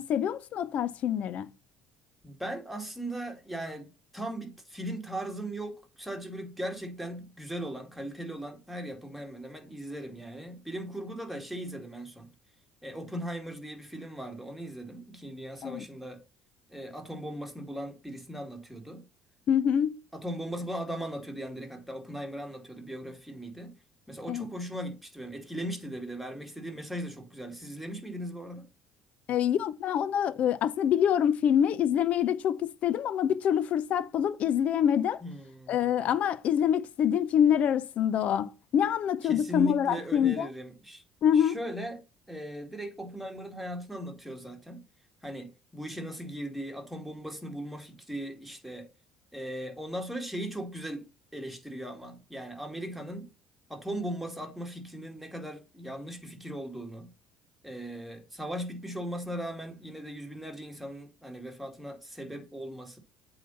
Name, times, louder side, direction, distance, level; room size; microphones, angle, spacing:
voice 1, 0.0-1.5 15.6-15.8 19.5-20.0 24.3-24.5 29.3-35.2 35.7-40.5 41.2-41.6, left 9 dB, 55° left, 0.7 m, -26 dB
voice 2, 2.2-12.3 12.8-16.2 16.7-19.0 20.1-23.8 24.1-28.7 35.2-35.8 39.2-41.0 41.3-42.0 42.3-44.8 45.2-48.9 49.3-51.1 51.3-53.3 53.7-57.1 57.6-63.0, right 1 dB, ahead, 2.5 m, -38 dB
8.2 x 4.0 x 5.7 m
hypercardioid pair, 65°, 3 cm